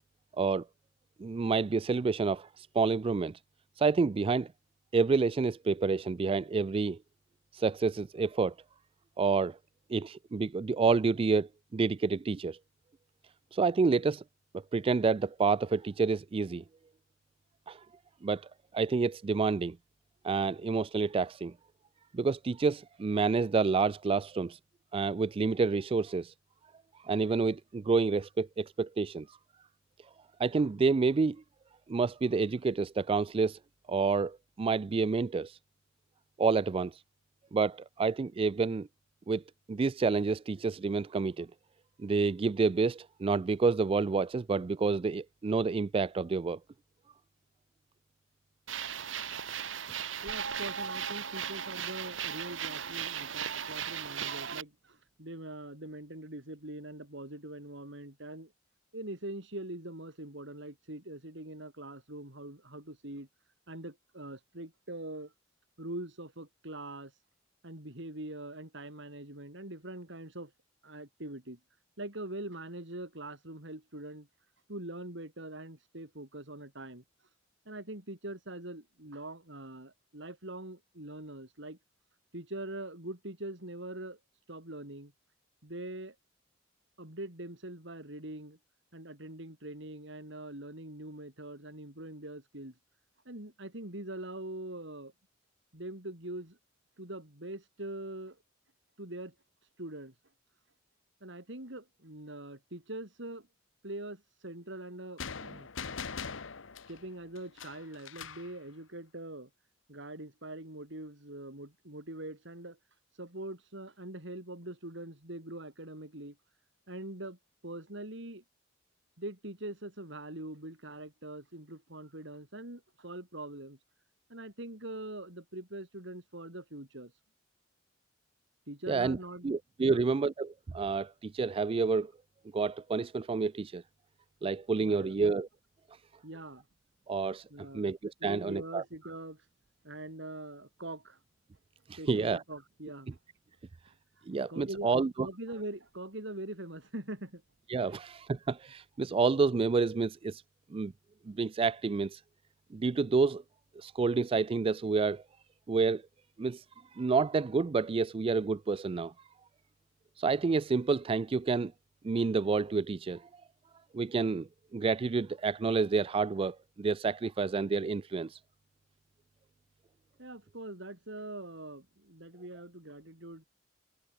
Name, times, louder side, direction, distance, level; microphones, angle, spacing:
voice 1, 1.2-3.3 3.8-4.5 4.9-7.0 7.5-8.5 9.2-9.6 9.9-12.6 13.5-14.2 14.5-16.6 17.7-17.9 18.2-18.5 18.7-19.8 20.2-21.5 22.1-24.6 24.9-26.3 27.0-29.4 30.4-31.4 31.9-33.6 33.9-35.6 36.4-37.0 37.5-38.9 39.3-39.4 39.7-41.5 42.0-46.6 128.9-129.2 129.4-132.1 132.5-133.8 134.4-135.5 137.1-137.4 137.7-138.8 141.9-142.4 144.3-145.3 147.7-150.4 150.7-150.9 151.3-152.2 152.7-153.4 153.8-155.2 155.7-156.0 156.4-156.6 156.9-159.1 160.2-161.7 162.0-163.3 163.9-168.4, right 4 dB, 30° right, 0.3 m, -29 dB
sound 1, 48.7-54.6, right 8 dB, 85° right, 2.2 m, -37 dB
voice 2, 50.2-58.5 58.9-63.3 63.7-65.3 65.8-67.1 67.6-70.5 70.8-71.6 72.0-74.3 74.7-77.0 77.7-81.8 82.3-84.2 84.5-85.1 85.6-86.2 87.0-88.6 88.9-92.7 93.3-95.1 95.7-96.6 97.0-98.4 99.0-99.3 99.8-100.1 101.2-103.5 103.8-106.0 106.9-109.5 109.9-112.8 113.2-116.4 116.9-117.4 117.6-118.4 119.2-123.8 124.3-127.1 128.7-129.5 129.8-130.0 134.8-135.2 136.2-136.6 137.5-137.9 138.2-139.4 139.8-141.2 142.0-143.1 144.5-144.9 145.2-147.4 147.9-148.0 170.2-173.5, right 1 dB, 70° right, 5.3 m, -43 dB
sound 2, 105.2-108.5, left 5 dB, 90° left, 1.1 m, -42 dB
head